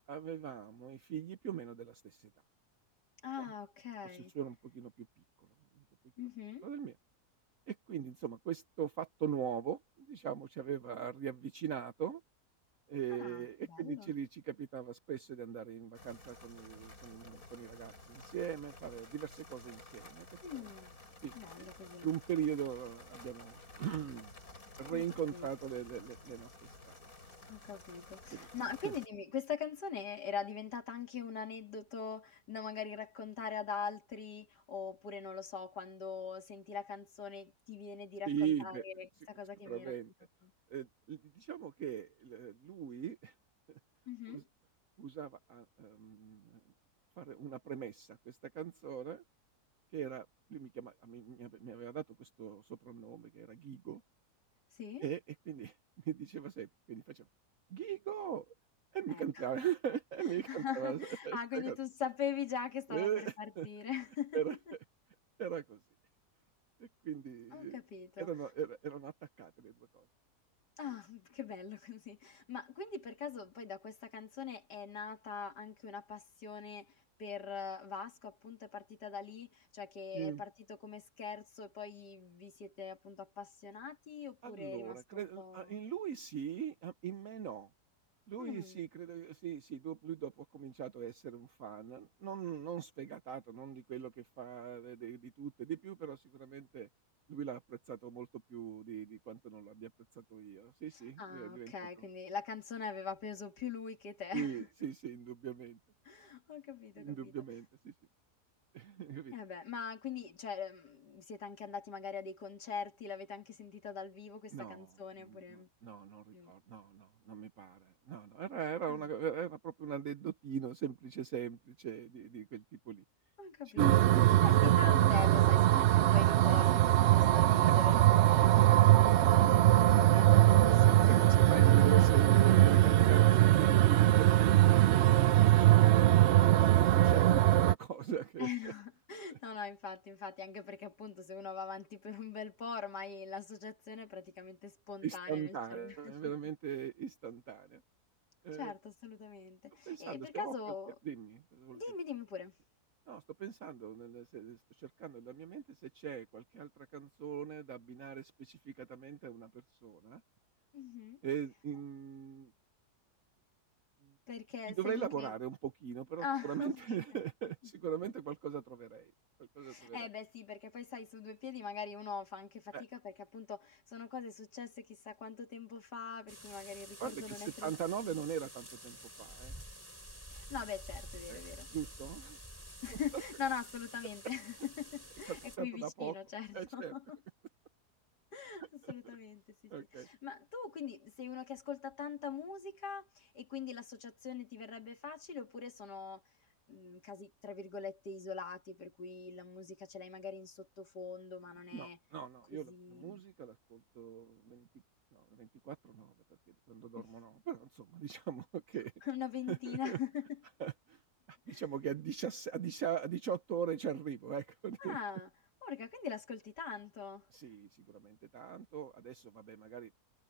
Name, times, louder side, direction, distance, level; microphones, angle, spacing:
voice 1, 0.1-2.3 3.4-3.5 4.0-5.1 5.8-5.9 6.6-6.9 7.7-12.2 12.9-20.3 20.5-20.7 21.2-21.7 22.0-24.3 24.8-26.5 26.9-27.0 28.3-28.5 38.3-38.8 39.6-40.1 40.7-43.3 43.7-43.8 44.3-44.4 45.0-46.6 47.2-49.2 49.9-54.0 55.0-55.2 55.5-55.8 56.1-57.2 57.7-58.5 58.9-61.8 62.9-63.7 64.3-64.6 65.4-65.8 66.8-67.8 68.2-69.1 69.4-70.0 80.1-80.4 84.4-87.7 88.3-96.9 97.3-99.9 100.2-101.7 104.3-105.8 107.0-107.9 108.7-109.3 114.5-114.9 115.2-123.0 123.7-124.0 127.9-128.2 128.7-128.8 131.1-138.7 139.3-139.4 145.0-147.8 148.4-148.7 149.9-150.5 151.0-151.8 153.1-160.2 161.2-162.5 164.0-164.1 164.7-169.1 169.6-170.0 172.7-172.8 177.0-179.6 181.3-181.4 181.7-182.4 182.9-183.0 185.3-186.1 186.5-186.9 188.8-188.9 189.7-190.1 201.7-204.7 205.1-206.1 206.7-208.9 209.5-210.0 210.6-211.0 211.3-215.0 217.3-219.9, right 9 dB, 60° right, 1.2 m, -41 dB
voice 2, 3.2-4.3 6.2-6.7 13.1-14.1 20.4-21.0 21.3-22.1 24.9-25.1 25.3-25.5 27.5-39.9 40.4-40.5 44.1-44.5 54.8-55.1 59.1-59.4 60.2-64.7 67.5-68.3 70.8-76.9 77.2-85.7 88.4-88.8 100.9-104.7 106.0-107.3 109.3-115.7 116.3-116.5 118.9-119.1 123.4-123.9 124.4-129.3 129.9-131.7 138.4-146.3 148.5-150.9 151.7-152.5 160.7-161.2 164.3-165.3 166.2-166.8 169.6-177.7 178.0-178.2 180.3-181.7 182.8-187.2 188.3-196.2 196.7-202.0 202.5-203.2 207.0-207.1 209.0-210.3 211.5-211.6 214.8-215.3 215.6-217.3, left 6 dB, 80° left, 2.8 m, -43 dB
sound 1, 15.9-29.1, left 2 dB, 60° left, 6.1 m, -54 dB
sound 2, 123.8-137.7, right 14 dB, 75° right, 0.6 m, -23 dB
sound 3, 176.3-185.6, equal, 10° right, 4.7 m, -50 dB
omnidirectional pair, 1.8 m